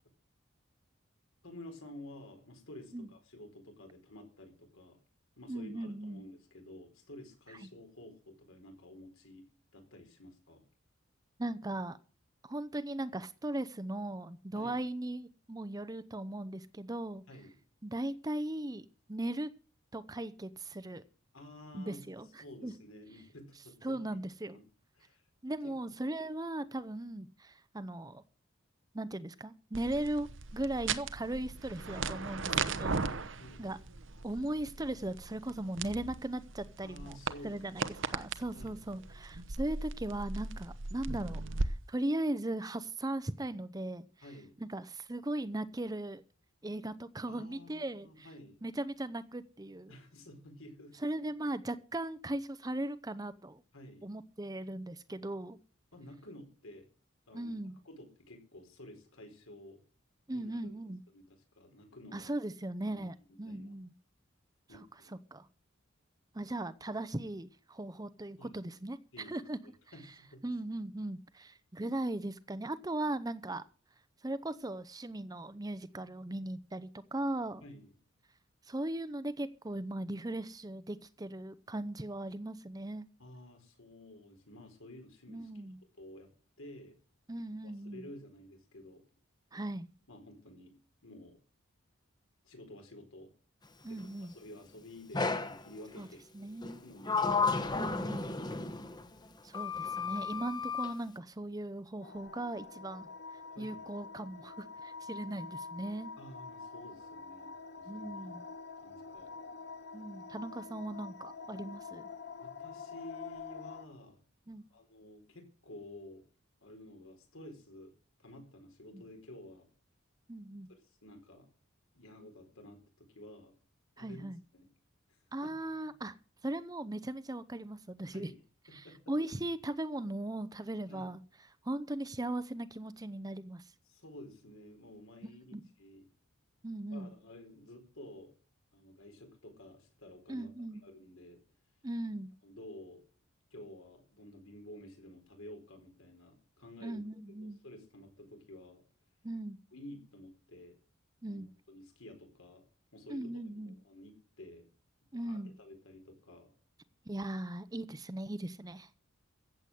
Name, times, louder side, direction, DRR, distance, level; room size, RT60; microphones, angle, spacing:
voice 1, 1.4-5.0 5.4-9.4 9.7-10.6 14.5-14.8 17.3-17.5 21.3-22.0 22.4-24.2 24.5-24.6 25.0-25.2 25.6-25.7 32.4-32.9 33.4-33.7 36.8-37.6 37.9-38.1 38.5-38.8 44.2-44.6 47.3-48.6 49.9-51.0 53.7-54.1 55.9-56.9 57.3-57.6 57.8-59.8 60.3-60.7 61.1-62.3 62.8-63.1 63.4-63.7 64.7-65.1 68.4-68.5 69.1-70.4 77.6-77.9 83.2-85.5 85.8-86.3 86.6-87.0 87.6-89.0 90.1-90.7 91.0-91.4 92.4-93.3 93.9-97.2 97.5-97.9 103.5-103.8 106.2-108.3 108.8-109.4 112.4-114.2 114.7-116.2 116.6-117.9 118.2-119.7 120.7-121.5 121.9-123.5 124.0-124.3 124.5-124.7 125.1-125.9 128.1-128.4 128.7-129.1 130.9-131.1 133.9-136.0 136.9-138.3 138.7-141.4 142.4-143.0 143.5-147.0 147.4-148.8 149.7-150.8 151.3-151.4 151.7-152.7 152.9-154.7 155.1-156.5, left 1 dB, 80° left, 5 dB, 4.5 m, -52 dB
voice 2, 5.5-6.2 7.5-7.6 11.4-12.0 12.4-17.2 17.8-19.5 19.9-21.0 21.7-22.7 23.8-24.6 25.4-28.2 28.9-33.8 34.2-37.2 37.4-44.1 44.6-46.2 46.6-48.3 48.6-49.9 51.0-53.6 54.0-55.6 57.3-57.8 60.3-61.0 62.1-63.9 65.1-65.5 66.3-69.0 69.3-69.6 70.4-73.6 74.2-77.6 78.7-83.1 85.3-85.8 87.3-88.1 89.5-89.9 93.8-94.3 96.0-96.1 96.3-96.8 97.7-98.3 99.4-103.1 103.6-106.1 107.9-108.5 109.9-112.1 114.5-114.7 120.3-120.7 124.0-124.4 125.3-126.1 126.4-128.3 128.7-131.2 131.6-133.7 135.5-135.7 136.6-137.1 140.3-140.8 141.8-142.3 146.8-147.6 149.2-149.6 151.2-151.5 153.1-153.8 155.1-155.5 157.1-158.9, right 1 dB, 20° right, 14 dB, 0.7 m, -38 dB
sound 1, 29.7-41.7, right 4 dB, 60° right, 1.0 m, -38 dB
Sliding door, 95.1-95.6 96.6-99.0 99.5-100.9, left 4 dB, 20° left, 1.0 m, -33 dB
sound 2, 102.0-113.9, left 4 dB, 50° left, 1.1 m, -47 dB
15.0 x 8.1 x 7.7 m, 0.39 s
head